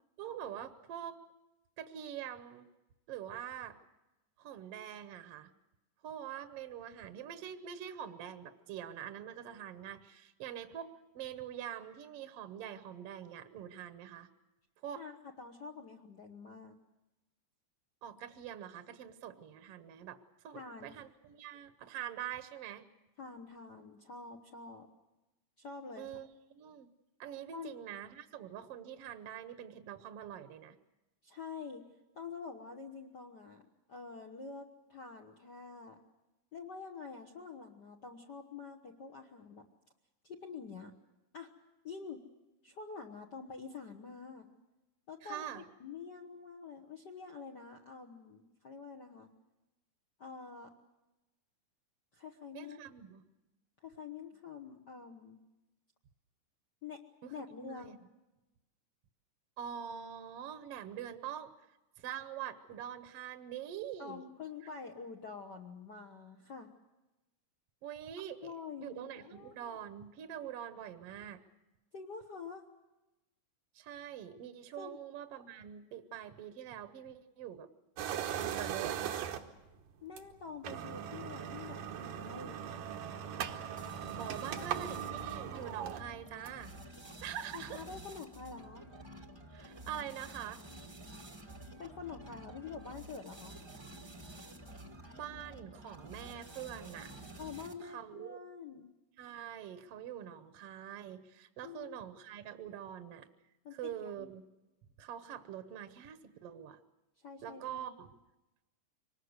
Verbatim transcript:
พวกแบบว่าพวกกระเทียมหรือว่าหอมแดงอะค่ะเพราะว่าเมนูอาหารที่ไม่ใช่ไม่ใช่หอมแดงแบบเจียวนะอันนั้นมันก็จะทานง่ายอย่างในพวกเมนูยำที่มีหอมใหญ่หอมแดงเนี่ยหนูทานไหมคะพวกทานค่ะตองชอบกับเมีหอมแดงมากออกกระเทียมเหรอคะกระเทียมสดเนี่ยทานไหมแบบสมมติทานไปทานปิ้งย่างเอาทานได้ใช่ไหมทานทานชอบชอบชอบเลอืยค่ะมอันนี้จต้องริงๆนะถ้าสมมติว่าคนที่ทานได้นี่เป็นเคล็ดลับความอร่อยเลยนะใช่ต้องจะบอกว่าจริงๆตองอ่ะเออเลือกทานแค่เรียกว่ายังไงอ่ะช่วงหลังๆนะตองชอบมากในพวกอาหารแบบที่เป็นอย่างเงี้ยอ่ะยิ่งช่วงหลังอ่ะตองไปอีสานมาแล้วตองค่ะติดเมี่ยงมากเลยไม่ใช่เมี่ยงอะไรนะอืมเขาเรียกว่าอะไรนะคะเอ่อคล้ายๆเมี่ยงเมี่ยงคำเหรอคล้ายๆเมี่ยงคำอืมแหนมันแหนคือเมี่ยงอะไร มเนือง อ๋อแหนมเดือนต้องจังหวัดอุดรธานีตองเพิ่งไปอุดรมาค่ะอุ๊ยอร่อยอยู่ตรงไหนของอุดรพี่ไปอุดรบ่อยมากจริงปะคะใช่มีช่วคืองเมื่อประมาณปีปลายปีที่แล้วพี่ไปอยู่แบบอุดรบ่อยแม่ตองไปช้อปปิ้งอะที่แบบบ้านเพื่อนตองอ๋อบ้านเพื่อนสนิทพี่อยู่หนองคายจ้าอาฮะเป็นคนหนองคายเหรอคะอะไรนะคะเป็นคนหนองคายเหรอไม่ใช่แบบบ้านเกิดเหรอคะบ้านของแม่เพื่อนน่ะอ๋อบ้านแม่เขาเพื่อนใช่เขาอยู่หนองคายแล้วคือหนองคายกับอุดรน่ะมันคือติดกันเขาขับรถมาแค่ห้าสิบโลอะใช่แล้วก็ ใช่ใช่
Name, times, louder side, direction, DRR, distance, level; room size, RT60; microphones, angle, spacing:
voice 1, 0.2-1.2 1.8-2.7 3.1-3.8 4.4-5.5 6.0-14.3 14.8-15.0 18.0-20.2 20.4-22.9 26.0-26.9 27.2-30.7 45.2-45.6 52.5-53.2 57.2-58.0 59.6-61.5 62.0-64.2 67.8-68.5 68.8-71.4 73.7-77.7 78.3-79.1 84.1-86.7 87.2-87.8 89.5-90.6 95.1-97.1 97.8-98.4 99.2-103.3 103.7-104.4 105.0-106.8 107.4-108.1, right 10 dB, 65° right, 10 dB, 1.6 m, -44 dB
voice 2, 14.9-16.8 20.5-21.0 23.2-24.9 25.6-26.1 27.5-27.8 31.2-31.9 32.1-33.6 33.9-36.0 36.5-39.6 40.2-40.9 41.3-41.5 41.8-42.2 42.6-44.5 45.1-49.3 50.2-50.7 52.1-52.8 53.8-55.4 56.8-57.0 57.3-57.9 64.0-66.7 68.4-69.8 71.9-72.6 74.7-75.0 80.0-82.6 84.6-84.7 87.5-88.9 91.8-93.5 97.4-98.9 101.6-102.2 103.6-104.3 107.2-107.9, left 5 dB, 65° left, 3 dB, 1.0 m, -47 dB
sound 1, 78.0-79.6 80.2-80.3 80.6-86.7, right 9 dB, 90° right, 2.8 m, -39 dB
sound 2, 83.8-98.0, right 1 dB, 30° right, 0.5 m, -50 dB
24.5 x 20.0 x 8.0 m, 1.0 s
omnidirectional pair, 3.7 m